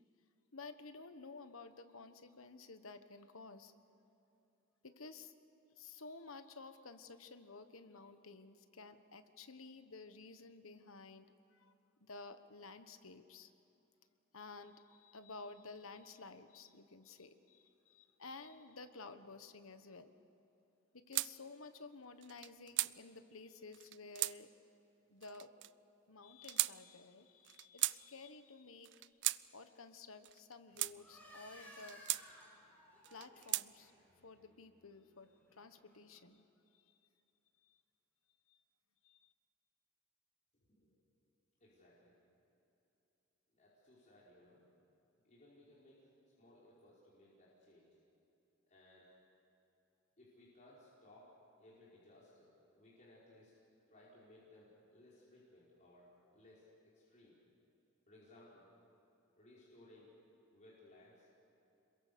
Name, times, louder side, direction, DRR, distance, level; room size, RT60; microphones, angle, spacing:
voice 1, 0.5-3.7 4.8-5.3 5.8-11.7 12.0-13.5 14.3-20.1 20.9-24.5 25.1-25.5 26.1-28.9 29.5-32.0 33.1-33.9 34.2-36.5 36.7-36.9 37.6-37.8 38.5-38.6 39.0-39.3, left 3 dB, 70° left, 9 dB, 1.3 m, -53 dB
sound 1, 21.1-21.3 22.2-22.9 23.7-24.4 25.2-25.7 26.4-26.7 27.4-28.0 28.8-29.4 30.2-30.9 31.7-32.2 33.0-33.7, right 17 dB, 60° right, 0.4 m, -37 dB
sound 2, 30.7-36.2, equal, 10° left, 7.2 m, -60 dB
voice 2, 40.6-41.0 41.6-42.1 43.5-44.7 45.2-48.0 48.7-49.1 50.2-51.3 51.6-53.6 53.9-57.4 58.1-58.7 59.4-60.1 60.5-61.3, left 1 dB, 35° left, -7 dB, 4.8 m, -63 dB
26.5 x 22.5 x 6.9 m, 2.9 s
head